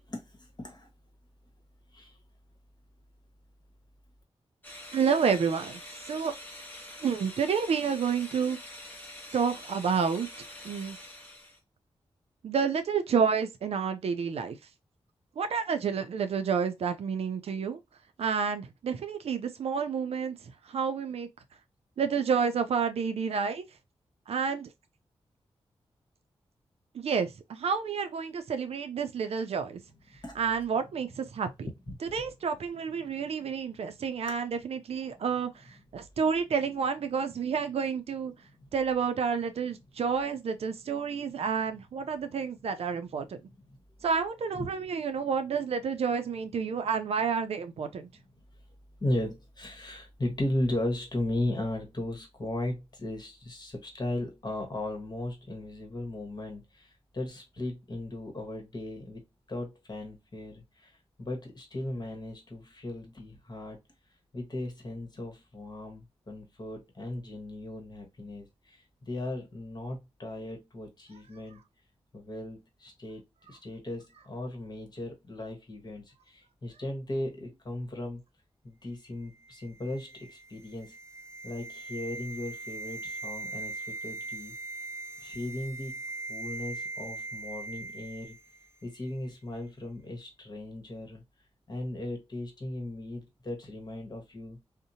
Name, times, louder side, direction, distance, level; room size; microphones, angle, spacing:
voice 1, 0.1-0.9 1.9-2.2 30.2-30.3 31.6-32.1 33.1-33.5 33.8-33.9 35.1-35.2 38.6-38.7 43.4-43.8 44.5-44.7 48.1-48.3 49.0-63.8 64.3-71.6 72.1-78.2 78.6-81.0 81.4-84.5 85.2-86.0 86.3-88.4 88.8-91.2 91.7-94.6, left 1 dB, 40° left, 1.1 m, -37 dB
sound 1, 4.6-11.6, left 1 dB, 20° left, 1.0 m, -45 dB
voice 2, 4.9-5.8 6.1-6.3 7.0-8.6 9.3-10.3 10.6-11.0 12.4-14.6 15.4-17.8 18.2-20.4 20.7-21.3 22.0-23.6 24.3-24.7 26.9-29.8 30.4-31.7 32.1-35.5 35.9-38.3 38.7-43.4 44.0-48.1, right 6 dB, 75° right, 0.4 m, -29 dB
sound 2, 79.4-88.7 88.9-89.1, right 2 dB, 25° right, 0.6 m, -40 dB
2.7 x 2.1 x 2.7 m
cardioid pair, 65°, 11 cm